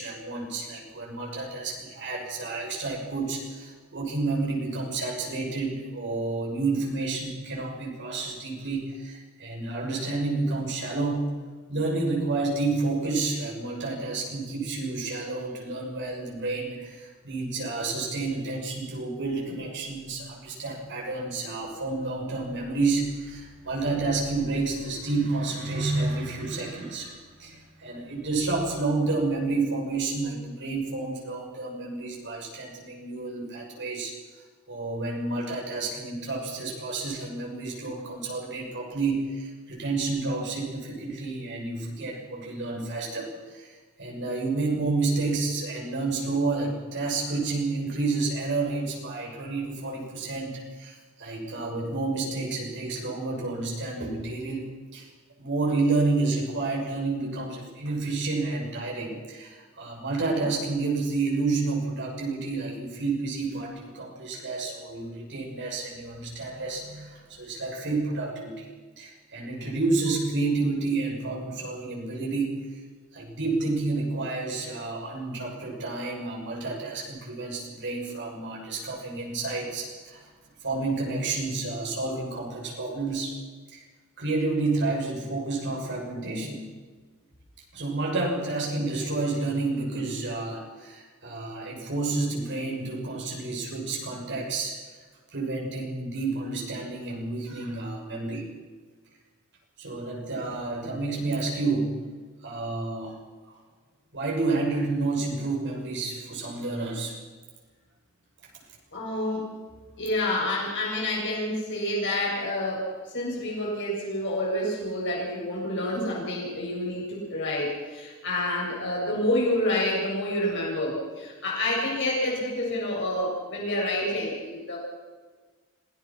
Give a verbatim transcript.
at once. Like when multitasking adds uh, extra inputs, working memory becomes saturated, or new information cannot be processed deeply, and understanding becomes shallow. Learning requires deep focus, and multitasking keeps you shallow. To learn well, the brain needs uh, sustained attention to build connections, understand patterns, uh, form long term memories. Multitasking breaks this deep concentration every few seconds, and it disrupts long-term memory formation. Like the brain forms long-term memories by strengthening neural pathways, or when multitasking interrupts this process, like memories don't consolidate properly, retention drops significantly, and you forget what you learn faster, and uh, you make more mistakes and learn slower. Like task switching increases error rates by twenty to forty percent. Like uh, with more mistakes, it takes longer to understand the material. More relearning is required, learning becomes inefficient and tiring. Uh, multitasking gives the illusion of productivity, like you feel busy but you accomplish less, or you retain less and you understand less. So it's like fake productivity. And it reduces creativity and problem solving ability. Like deep thinking requires uh, uninterrupted time. Uh, multitasking prevents the brain from uh, discovering insights, forming connections, uh, solving complex problems. Creativity thrives with focus, not fragmentation. So multitasking destroys learning because uh, uh, it forces the brain to constantly switch contexts, preventing deep understanding and weakening uh, memory. So that uh, that makes me ask you, uh, why do handwritten notes improve memories for some learners? Yeah, I, I mean, I can say that uh, since we were kids, we were always told that if you want to learn something, you need to write. And uh, the more you write, the more you remember. I, I think it, it's because, you know, uh, when we are writing, the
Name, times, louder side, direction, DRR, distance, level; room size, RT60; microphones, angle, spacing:
voice 1, 0.0-11.3 11.7-55.1 55.4-68.7 69.0-72.8 73.1-80.3 80.6-83.4 83.7-83.8 84.2-86.7 87.7-95.0 95.3-98.5 99.8-102.0 102.4-103.2 103.5-103.6 104.1-107.2, right 3 dB, 55° right, -1 dB, 6.6 m, -30 dB
voice 2, 108.9-109.5 110.0-124.8, left 1 dB, 55° left, -3 dB, 7.8 m, -28 dB
26.0 x 17.5 x 6.1 m, 1.4 s
head